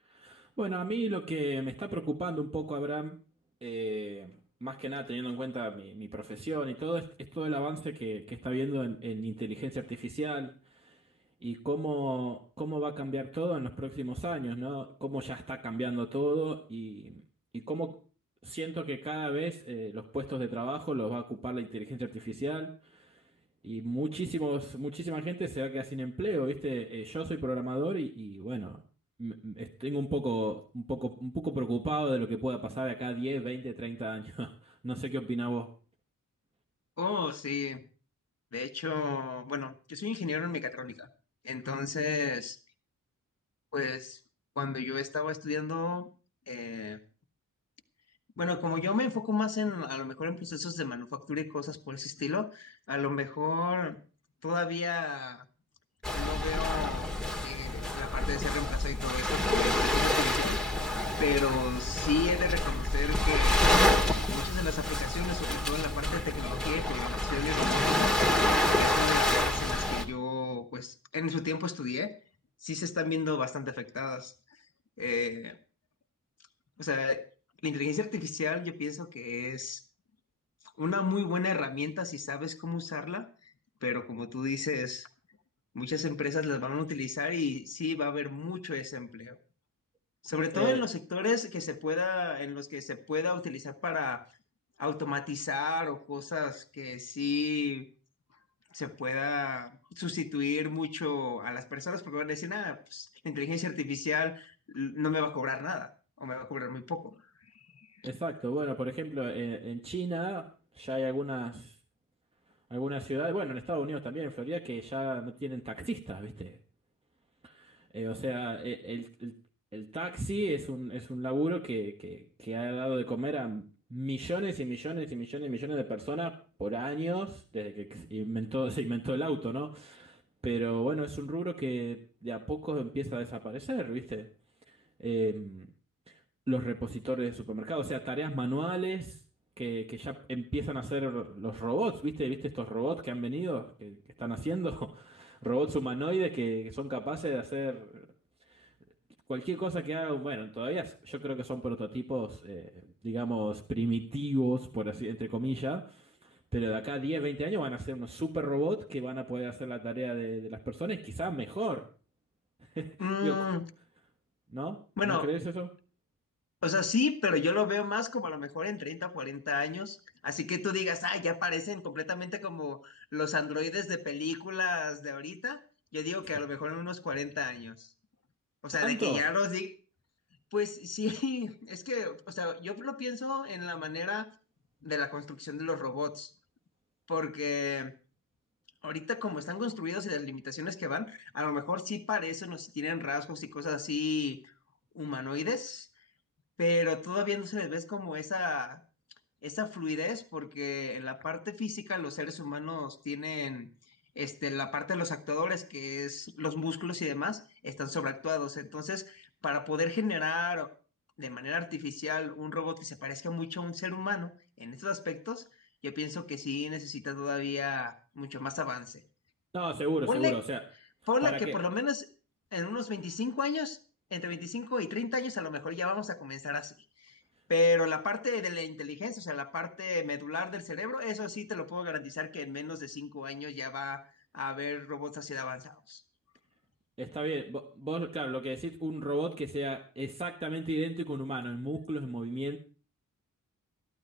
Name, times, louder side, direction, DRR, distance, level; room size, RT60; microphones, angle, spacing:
voice 1, 0.1-3.2 3.6-11.0 11.4-17.2 17.5-18.0 18.4-23.2 23.6-28.8 29.2-35.7 90.5-90.8 108.0-110.5 110.7-111.7 112.7-116.6 117.4-119.3 119.7-134.3 134.7-134.8 135.0-135.7 136.1-136.2 136.5-139.2 139.6-148.0 148.5-148.7 149.3-161.9 162.6-162.9 163.2-163.4 164.5-165.7 178.8-179.2 219.5-220.6 221.2-221.5 237.0-242.6, right 1 dB, 15° right, 5 dB, 1.4 m, -34 dB
voice 2, 37.0-37.8 38.5-41.1 41.4-42.6 43.7-44.2 44.6-46.1 46.5-47.0 48.4-54.0 54.4-55.4 56.1-57.1 57.4-60.9 61.1-63.6 64.3-68.1 68.7-72.1 72.6-74.3 75.0-75.6 76.8-77.2 77.6-79.8 80.8-83.5 83.8-85.1 85.7-89.4 90.2-94.2 94.8-97.8 98.7-105.9 106.2-107.1 163.0-163.6 165.0-165.3 166.6-170.0 170.2-175.6 175.9-177.9 178.6-179.7 180.5-184.3 184.8-186.3 187.1-187.9 188.8-194.5 194.9-195.9 196.6-198.8 199.4-203.7 204.2-210.7 211.2-214.3 214.6-215.4 215.8-219.0 220.1-220.4 221.1-222.1 222.5-223.8 224.1-226.7 227.0-227.2 227.5-234.0 234.3-236.0, left 4 dB, 50° left, 7 dB, 1.4 m, -33 dB
Waves surf, 56.0-70.0, left 1 dB, ahead, 2.5 m, -28 dB
13.5 x 12.5 x 4.5 m, 0.35 s
wide cardioid pair, 85°, 33 cm